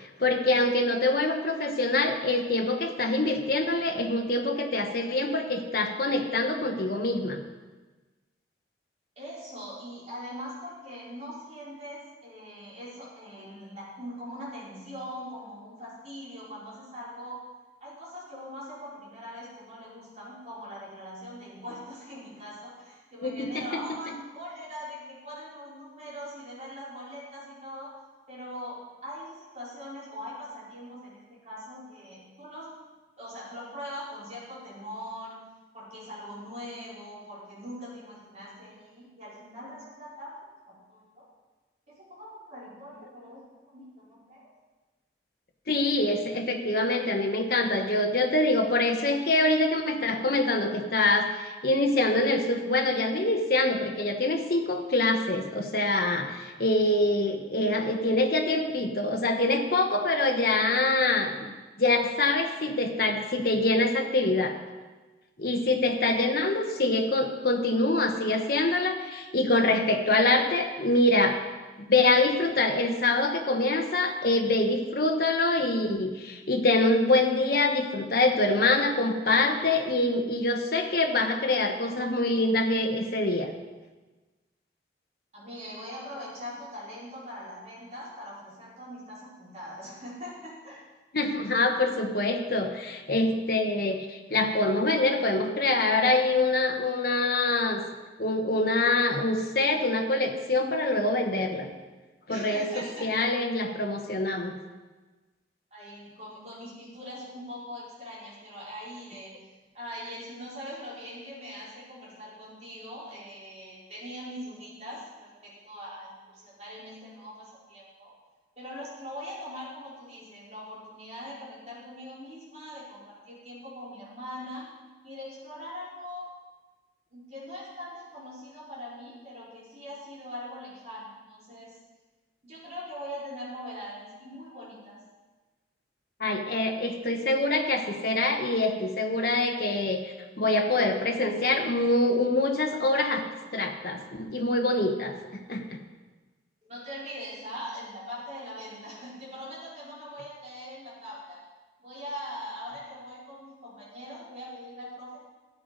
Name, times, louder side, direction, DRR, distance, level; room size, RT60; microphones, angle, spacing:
voice 1, 0.2-7.4 23.2-23.6 45.7-64.6 65.4-71.4 71.8-83.5 91.1-97.8 98.2-101.7 102.3-104.5 136.2-143.3 143.5-145.2 145.5-145.8, left 2 dB, 55° left, 3 dB, 1.2 m, -25 dB
voice 2, 9.2-17.4 17.8-27.9 28.3-32.7 33.2-35.4 35.7-40.3 40.7-41.2 42.0-44.5 85.3-90.8 102.3-103.1 105.7-109.4 109.7-118.1 118.6-124.7 125.0-126.3 127.1-131.8 132.4-135.0 146.6-151.4 151.8-155.2, equal, 40° right, -8 dB, 4.8 m, -42 dB
13.0 x 8.6 x 5.2 m, 1.2 s
head